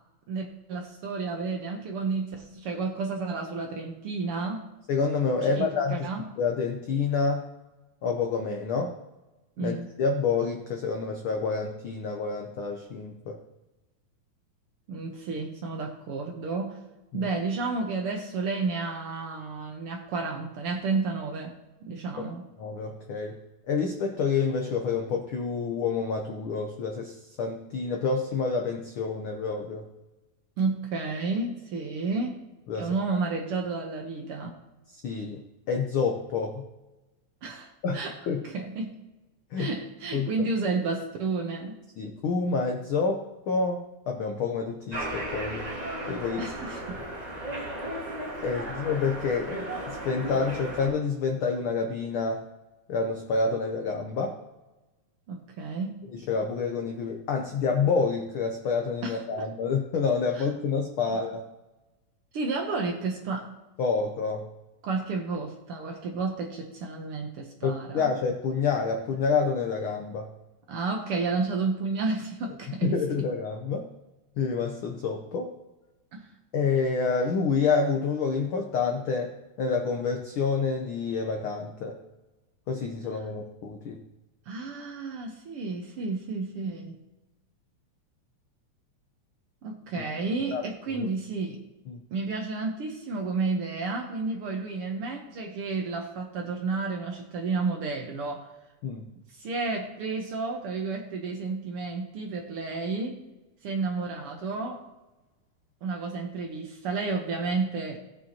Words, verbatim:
nella storia, vedi, anche quando inizia, cioè qualcosa sarà sulla Trentina, Secondo me è vacante circa. sulla trentina o poco meno, mentre Mm, Diabolic secondo me sulla quarantina, quarantacinque. mm, sì, sono d'accordo. Mm. Beh, diciamo che adesso lei ne ha, ne ha quaranta, ne ha trentanove, diciamo. nove, ok. E rispetto a lei invece lo farei un po' più uomo maturo, sulla sessantina, prossimo alla pensione proprio. Ok, sì, è Sulla un se- uomo amareggiato dalla vita. Sì, è zoppo. Ok. Quindi usa il bastone. Sì, Kuma e Zoppo, vabbè, un po' come tutti gli ispettori dei polizieschi. E dico perché sventa- cercando di sventare una rapina l'hanno sparato nella gamba, Ok. quindi c'era pure con i... Anzi, Diabolic l'ha sparato nella gamba. No, Diabolic non spara, Sì, Diabolic spa poco. qualche volta, qualche volta eccezionalmente Mi spara. piace il pugnale, ha pugnalato nella gamba. Ah, ok, ha lanciato un pugnale, sì, ok, Nella sì. gamba, mi è rimasto zoppo. E eh, lui ha avuto un ruolo importante nella conversione di Eva Kant. Così si sono conosciuti. Ah, sì, sì, sì, sì. Ok, e quindi sì, mi piace tantissimo come idea, quindi poi lui nel mentre che l'ha fatta tornare una cittadina modello, Mm. si è preso, tra virgolette, dei sentimenti per lei, si è innamorato, una cosa imprevista. Lei ovviamente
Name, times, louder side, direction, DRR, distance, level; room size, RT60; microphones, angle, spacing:
voice 1, 0.3-4.7 5.4-6.3 9.6-9.9 14.9-16.8 17.1-21.5 21.8-22.4 30.6-32.4 32.7-34.6 37.4-38.2 38.4-39.0 39.6-41.8 46.4-47.0 55.3-56.0 59.0-59.4 60.4-60.5 61.1-61.2 62.3-63.5 64.8-68.1 70.7-73.3 76.1-76.3 84.5-86.9 89.6-91.6 92.1-98.5 99.3-103.2 103.6-104.8 105.8-108.0, right 3 dB, 65° right, 2 dB, 1.5 m, -31 dB
voice 2, 4.9-6.1 6.4-7.4 8.0-8.9 9.6-13.4 17.1-17.3 22.6-23.4 23.6-29.8 32.7-32.9 34.9-35.4 35.7-36.6 37.8-38.0 38.3-38.4 39.5-39.7 40.1-40.3 42.0-45.7 46.1-46.5 48.4-49.6 49.9-52.5 52.9-54.4 56.1-61.4 63.8-64.5 67.6-70.3 72.8-73.9 74.4-75.5 76.5-79.3 79.6-82.0 82.7-84.0 90.5-90.6 90.9-91.1 91.9-92.0 98.8-99.0, left 5 dB, 80° left, 3 dB, 1.2 m, -28 dB
sound 1, 44.9-50.9, right 1 dB, 15° right, 2.0 m, -35 dB
16.5 x 7.6 x 2.9 m, 1.1 s
omnidirectional pair, 3.3 m